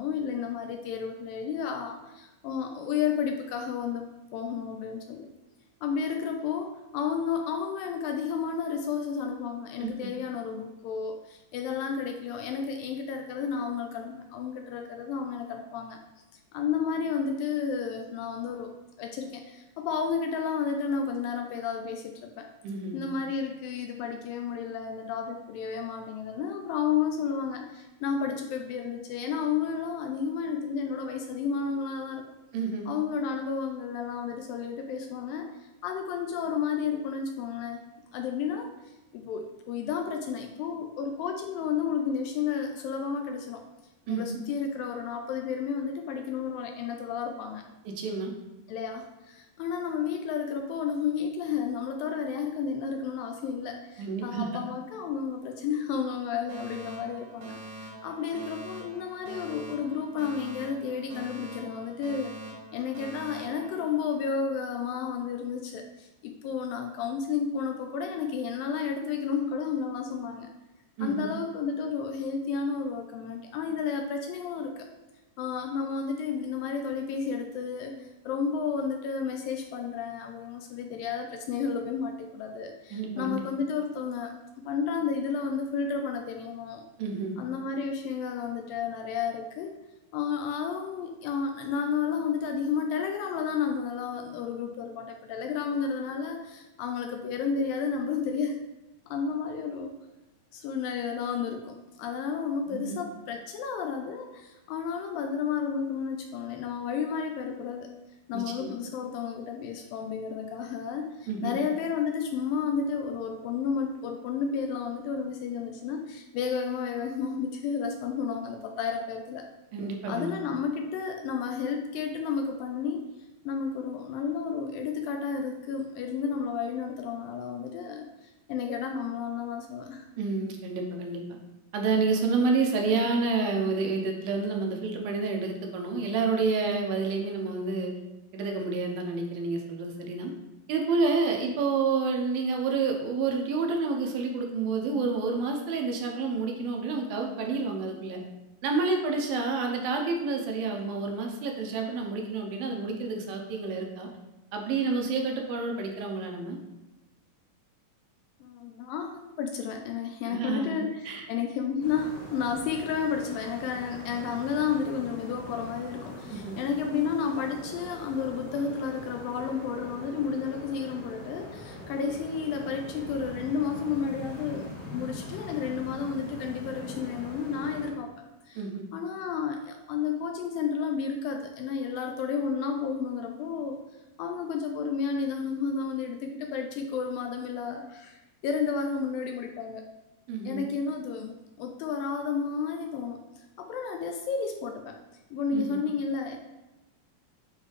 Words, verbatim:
இல்ல இந்த மாரி தேர்வுகள் எழுதி அ உயர் படிப்புக்காக வந்து போகணும் அப்படின்னு சொல்லி. அப்படி இருக்கிறப்போ அவங்க அவங்க எனக்கு அதிகமான ரிசோர்ஸஸ் அனுப்புவாங்க. எனக்கு தேவையான ஒரு புக்கோ எதெல்லாம் கிடைக்கலையோ எனக்கு என்கிட்ட இருக்கிறது நான் அவங்களுக்கு அனுப்புவேன். அவங்ககிட்ட இருக்கிறது அவங்க எனக்கு அனுப்புவாங்க. அந்த மாதிரி வந்துட்டு நான் வந்து ஒரு வச்சுருக்கேன். அப்போ அவங்ககிட்டலாம் வந்துட்டு நான் கொஞ்ச நேரம் இப்போ ஏதாவது பேசிகிட்டு இருப்பேன். இந்த மாதிரி இருக்குது, இது படிக்கவே முடியல, இந்த டாபிக் புரியவே மாட்டேங்குதுன்னு. அப்புறம் அவங்க சொல்லுவாங்க நான் படிச்சப்போ எப்படி இருந்துச்சு. ஏன்னா அவங்களெல்லாம் அதிகமாக எனக்கு தெரிஞ்ச என்னோட வயசு அதிகமானவங்களாக தான் இருக்கும். அவங்களோட அனுபவங்கள்லாம் வந்துட்டு சொல்லிட்டு பேசுவாங்க. அது கொஞ்சம் ஒரு மாதிரி இருக்குன்னு வச்சுக்கோங்களேன். அது எப்படின்னா இப்போது இப்போ இதான் பிரச்சனை. இப்போது ஒரு கோச்சிங்கில் வந்து உங்களுக்கு இந்த விஷயங்கள் சுலபமாக கிடைச்சிடும். உங்களை சுற்றி இருக்கிற ஒரு நாற்பது பேருமே வந்துட்டு படிக்கணுங்கிற ஒரு எண்ணத்தோட தான் இருப்பாங்க. நிச்சயமா இல்லையா? ஆனால் நம்ம வீட்டில் இருக்கிறப்போ நம்ம வீட்டில் நம்மளை தவிர வேறு யாருக்கு அந்த எண்ணம் இருக்கணும்னு அவசியம் இல்லை. அப்பா அம்மாவுக்கு அவங்கவுங்க பிரச்சனை அவங்கவுங்க வேலை அப்படிங்கிற மாதிரி இருப்பாங்க. அப்படி இருக்கிறப்போ இந்த மாதிரி ஒரு ஒரு குரூப்பை நம்ம எங்கேயாவது தேடி கண்டுபிடிக்கிறது வந்துட்டு என்ன கேட்டால் எனக்கு ரொம்ப உபயோகமாக வந்து இருந்துச்சு. இப்போது நான் கவுன்சிலிங் போனப்போ கூட எனக்கு என்னெல்லாம் எடுத்து வைக்கணும்னு கூட அவங்களாம் சொன்னாங்க. அந்த அளவுக்கு வந்துட்டு ஒரு ஹெல்த்தியான ஒரு கம்யூனிட்டி. ஆனால் இதில் பிரச்சனைகளும் இருக்குது. நம்ம வந்துட்டு இந்த மாதிரி தொலைபேசி எடுத்து ரொம்ப வந்துட்டு மெசேஜ் பண்ணுறேன் அப்படின்னு சொல்லி தெரியாத பிரச்சனைகளில் போய் மாட்டிக்கூடாது. நமக்கு வந்துட்டு ஒருத்தவங்க பண்ணுற அந்த இதில் வந்து ஃபில்டர் பண்ண தெரியணும். அந்த மாதிரி விஷயங்கள் வந்துட்டு நிறையா இருக்குது. அதுவும் நாங்கள்லாம் வந்துட்டு அதிகமாக டெலிகிராமில் தான் நாங்கள் எல்லாம் ஒரு குரூப்பில் இருப்போம். இப்போ டெலிகிராம்ங்கிறதுனால அவங்களுக்கு பேரும் தெரியாது நம்மளும் தெரியாது. அந்த மாதிரி ஒரு சூழ்நிலையில தான் வந்து இருக்கும். அதனால் ஒன்றும் பெருசாக பிரச்சனை வராது. ஆனாலும் பத்திரமா இருக்கணும்னு வச்சுக்கோங்களேன். நம்ம வழி மாறி போயிடக்கூடாது. நம்ம வந்து புதுசாக ஒருத்தவங்க கிட்ட பேசுகிறோம் அப்படிங்கிறதுக்காக நிறைய பேர் வந்துட்டு சும்மா வந்துட்டு ஒரு ஒரு பொண்ணு மட்டும் ஒரு பொண்ணு பேரில் வந்துட்டு ஒரு மெசேஜ் வந்துச்சுன்னா வேக வேகமாக வேக வேகமாக வந்துட்டு ரெஸ்பாண்ட் பண்ணுவாங்க அந்த பத்தாயிரம் பேர்த்தில். அதில் நம்மக்கிட்ட நம்ம ஹெல்ப் கேட்டு நமக்கு பண்ணி நமக்கு ஒரு நல்ல ஒரு எடுத்துக்காட்டாக இருக்கு இருந்து நம்மளை வழி நடத்துகிறவங்களால வந்துட்டு என்னை கேட்டால் நம்மளால தான் சொல்லுவேன். ம் கண்டிப்பாக கண்டிப்பாக அதை நீங்கள் சொன்ன மாதிரி சரியான ஒரு விதத்தில் வந்து நம்ம அந்த ஃபில்டர் பண்ணி தான் எடுத்துக்கணும். எல்லாருடைய பதிலையுமே நம்ம வந்து எடுத்துக்க முடியாதுன்னு தான் நினைக்கிறேன். நீங்கள் சொல்கிறது சரிதான். இது போல் இப்போது நீங்கள் ஒரு ஒவ்வொரு டியூட்டர் நமக்கு சொல்லிக் கொடுக்கும்போது ஒரு ஒரு மாதத்தில் இந்த சாப்டர்லாம் முடிக்கணும் அப்படின்னு அவங்க கவர் பண்ணிடுவாங்க. அதுக்குள்ளே நம்மளே படித்தா அந்த டார்கெட் சரியாகுமா? ஒரு மாதத்தில் இந்த சாப்டர் நான் முடிக்கணும் அப்படின்னா அது முடிக்கிறதுக்கு சாத்தியங்கள் இருக்கா? அப்படி நம்ம சுய கட்டுப்பாடோடு படிக்கிறவங்களா நம்ம? நான் படிச்சிருவேன். எனக்கு வந்துட்டு எனக்கு எப்படின்னா நான் சீக்கிரமே படிச்சிருவேன். எனக்கு எனக்கு அங்கே தான் வந்துட்டு கொஞ்சம் மெதுவாக போகிற மாதிரி இருக்கும். எனக்கு எப்படின்னா நான் படித்து அந்த ஒரு புத்தகத்தில் இருக்கிற ப்ராப்ளம் போடுறது வந்துட்டு முடிஞ்ச அளவுக்கு சீக்கிரம் போட்டுட்டு கடைசியில் பரீட்சைக்கு ஒரு ரெண்டு மாதம் முன்னாடியாவது முடிச்சுட்டு எனக்கு ரெண்டு மாதம் வந்துட்டு கண்டிப்பாக ரிவிஷன் வேணும்னு நான் எதிர்பார்ப்பேன். ஆனால் அந்த கோச்சிங் சென்டர்லாம் அப்படி இருக்காது. ஏன்னா எல்லாத்தோடையும் ஒன்றா போகணுங்கிறப்போ அவங்க கொஞ்சம் பொறுமையாக நிதானமாக தான் வந்து எடுத்துக்கிட்டு பரீட்சைக்கு ஒரு மாதம் இல்லை இரண்டு வாரம் முன்னாடி முடிப்பாங்க. எனக்கு இன்னும் அது ஒத்து வராத மாதிரி தோணும். அப்புறம் நான் டெஸ்ட் சீரீஸ் போட்டுப்பேன். இப்போ நீங்கள் சொன்னீங்கல்ல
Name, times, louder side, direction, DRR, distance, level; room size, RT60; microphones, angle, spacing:
voice 1, 0.0-5.3 5.8-16.0 16.5-18.7 19.0-22.5 22.9-32.3 32.9-37.8 38.1-38.7 39.1-43.6 44.1-47.6 48.7-62.3 62.7-70.5 71.0-74.9 75.4-84.3 84.7-86.8 87.4-89.7 90.1-98.6 99.1-99.9 100.5-107.9 108.3-119.5 120.1-123.1 123.5-130.1 158.4-174.7 174.9-178.1 178.5-178.6 178.9-183.8 184.2-189.9 190.5-195.0 195.3-196.4, left 6 dB, 80° left, 4 dB, 2.1 m, -32 dB
voice 2, 22.6-23.0 32.5-32.9 44.1-44.4 47.9-48.3 54.0-54.6 71.0-71.3 82.9-83.4 87.0-87.4 102.7-103.0 108.3-108.7 111.3-111.6 119.7-120.3 130.2-131.2 131.7-137.9 138.3-140.3 140.7-148.2 148.6-154.1 154.5-156.6 160.3-160.8 161.1-161.3 166.3-166.6 178.6-178.9 190.3-190.6 195.5-195.8, right 4 dB, 80° right, 1 dB, 2.5 m, -29 dB
Alarm, 56.5-64.5, right 1 dB, 60° right, 1.7 m, -44 dB
sound 1, 161.8-177.9, left 2 dB, 60° left, 3.1 m, -42 dB
9.3 x 3.2 x 3.2 m, 1.0 s
omnidirectional pair, 4.3 m